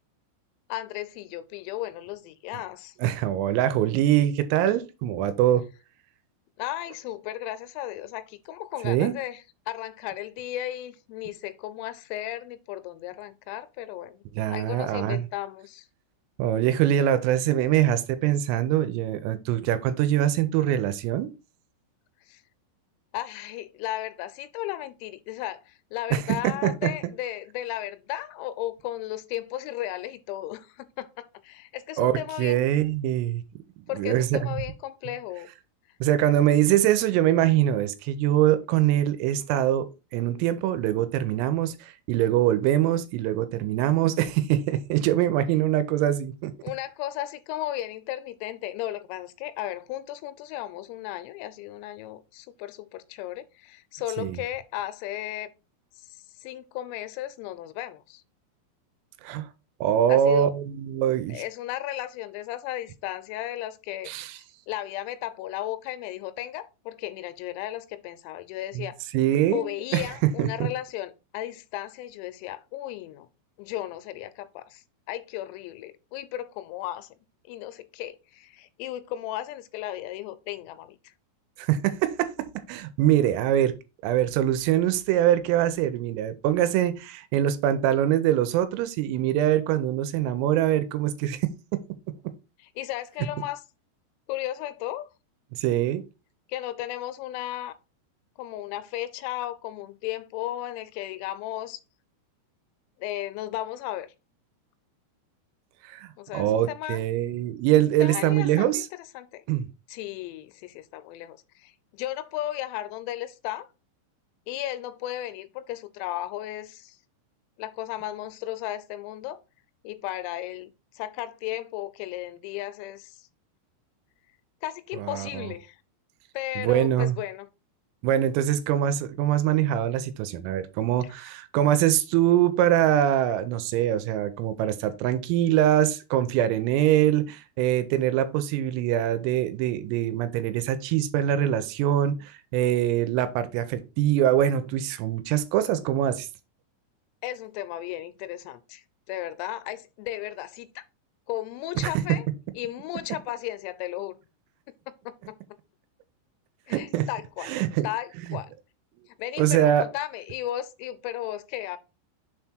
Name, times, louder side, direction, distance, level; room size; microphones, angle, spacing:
voice 1, 0.7-3.0 6.6-15.9 22.3-22.4 23.1-32.6 33.9-35.5 46.6-55.5 56.0-58.2 60.1-60.5 61.3-64.1 64.7-69.0 69.5-73.3 73.6-77.1 77.5-81.1 92.8-93.6 94.3-95.1 96.5-97.7 98.4-101.8 103.0-104.1 106.2-107.0 108.0-109.4 109.9-113.7 114.5-117.0 117.6-119.4 119.8-123.3 124.6-125.8 126.3-127.5 131.0-131.1 147.2-150.8 151.3-152.3 152.5-154.2 154.7-155.4 156.7-157.6 157.8-158.5 159.1-161.8, left 14 dB, 90° left, 3.4 m, -35 dB
voice 2, 3.0-5.6 8.8-9.1 14.3-15.3 16.4-21.3 26.1-26.7 32.0-33.4 33.9-34.5 36.0-39.9 40.1-46.5 54.2-54.4 59.2-59.5 59.8-61.4 64.1-64.4 68.8-68.9 69.1-70.1 70.4-70.7 81.6-83.7 84.0-91.8 95.5-96.0 105.8-108.9 109.5-109.7 124.9-125.5 126.6-127.1 128.0-146.3 151.8-151.9 156.7-157.1 157.4-157.9 158.3-158.4 159.4-159.8, right 12 dB, 90° right, 3.3 m, -23 dB
7.2 x 3.5 x 4.4 m
omnidirectional pair, 6.0 m